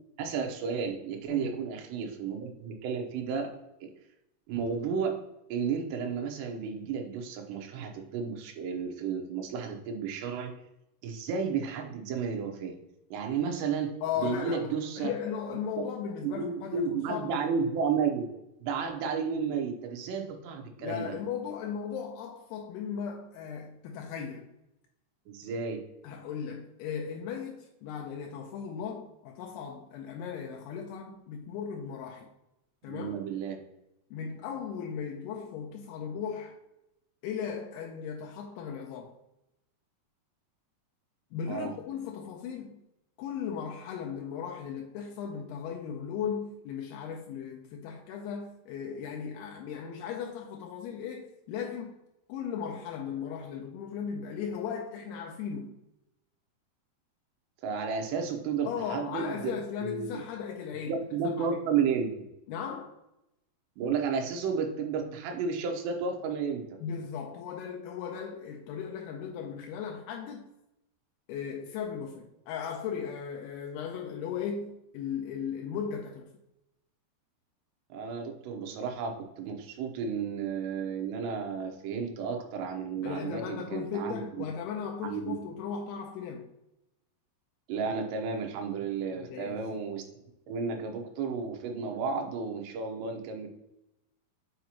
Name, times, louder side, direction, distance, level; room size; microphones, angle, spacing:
voice 1, 0.2-3.5 3.8-3.9 4.5-5.1 5.5-10.5 11.0-12.7 13.1-15.1 16.2-18.3 18.6-21.2 25.3-25.8 32.9-33.6 41.5-41.7 57.6-59.5 59.8-60.2 60.9-62.1 63.8-66.8 77.9-84.5 85.0-85.4 87.7-90.0 90.5-93.5, right 6 dB, 85° right, 3.2 m, -32 dB
voice 2, 14.0-17.3 20.8-24.5 26.0-32.3 32.8-33.2 34.1-36.6 37.2-39.1 41.3-42.8 43.2-51.9 52.3-55.8 58.6-61.6 62.5-63.0 66.8-70.5 71.3-76.3 83.0-86.5 89.3-89.6, left 7 dB, 85° left, 2.6 m, -37 dB
7.8 x 5.0 x 2.9 m
omnidirectional pair, 4.8 m